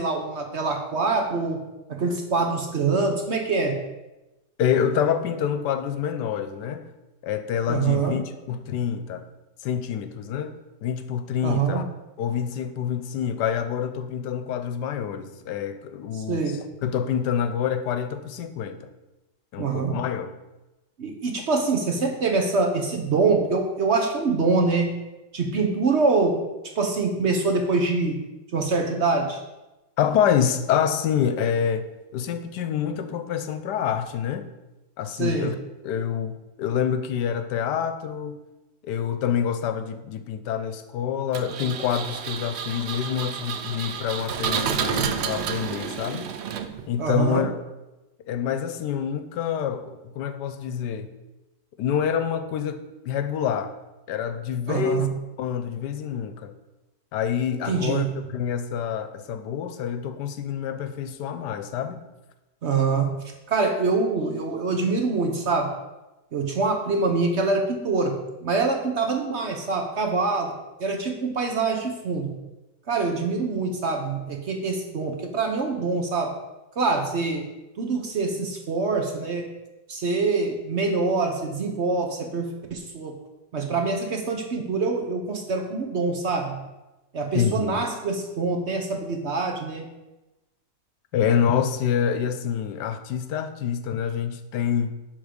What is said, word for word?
na tela quatro, aqueles quadros grandes, como é que é? É, eu estava pintando quadros menores, né? É tela de vinte Aham, por trinta centímetros, né? vinte por trinta aham, ou vinte e cinco por vinte e cinco. Aí agora eu estou pintando quadros maiores. É, o que eu sei. estou pintando agora é quarenta por cinquenta. É um pouco Aham. maior. E, e, tipo assim, você sempre teve essa, esse dom, eu, eu acho que é um dom, né? De pintura ou, tipo assim, começou depois de, de uma certa idade? Rapaz, assim, é, eu sempre tive muita propensão para arte, né? Assim, eu, Sei. eu, eu lembro que era teatro, eu também gostava de, de pintar na escola, tem quadros que eu já fiz mesmo antes de, de ir para uma academia para aprender, sabe? Então, é, Aham. é, mas assim, eu nunca, como é que eu posso dizer? Não era uma coisa regular, era de vez em Aham. quando, de vez em nunca. Aí, agora que eu Entendi. tenho essa, essa bolsa, eu tô conseguindo me aperfeiçoar mais, sabe? Aham. Cara, eu, eu, eu admiro muito, sabe? Eu tinha uma prima minha que ela era pintora, mas ela pintava demais, sabe? Cavalo, era tipo um paisagem de fundo. Cara, eu admiro muito, sabe? É quem tem esse dom, porque pra mim é um dom, sabe? Claro, você, tudo que você se esforça, né? Você melhora, você desenvolve, você aperfeiçoa. Mas pra mim essa questão de pintura eu, eu considero como dom, sabe? É a pessoa Entendi. nasce com esse dom, tem essa habilidade, né? É, nossa, e, é- e assim, artista é artista, né? A gente tem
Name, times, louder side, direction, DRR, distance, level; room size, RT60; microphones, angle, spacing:
voice 1, 0.0-1.6 1.9-3.8 7.7-8.2 11.4-11.8 16.1-16.6 19.6-20.0 21.0-24.9 25.3-26.4 26.8-28.2 28.5-29.4 35.2-35.5 47.0-47.5 54.7-55.1 57.7-58.1 62.6-63.1 63.5-65.7 66.3-70.5 70.8-72.3 72.9-76.3 76.8-77.4 77.8-79.5 79.9-83.1 83.5-86.6 87.1-89.9, right 4 dB, 50° right, 3 dB, 0.9 m, -25 dB
voice 2, 4.6-6.8 7.2-9.2 9.6-10.5 10.8-11.8 12.2-16.5 16.8-18.9 19.5-20.3 30.0-31.9 32.1-34.5 35.0-35.5 35.8-38.4 38.8-46.3 46.9-47.6 48.3-51.1 51.8-53.7 54.1-55.1 55.4-56.5 57.1-62.0 87.3-87.9 91.1-94.9, left 8 dB, 80° left, 10 dB, 1.3 m, -27 dB
Engine, 41.3-47.0, right 8 dB, 90° right, 0.5 m, -30 dB
11.0 x 3.8 x 5.1 m, 1.0 s
omnidirectional pair, 1.8 m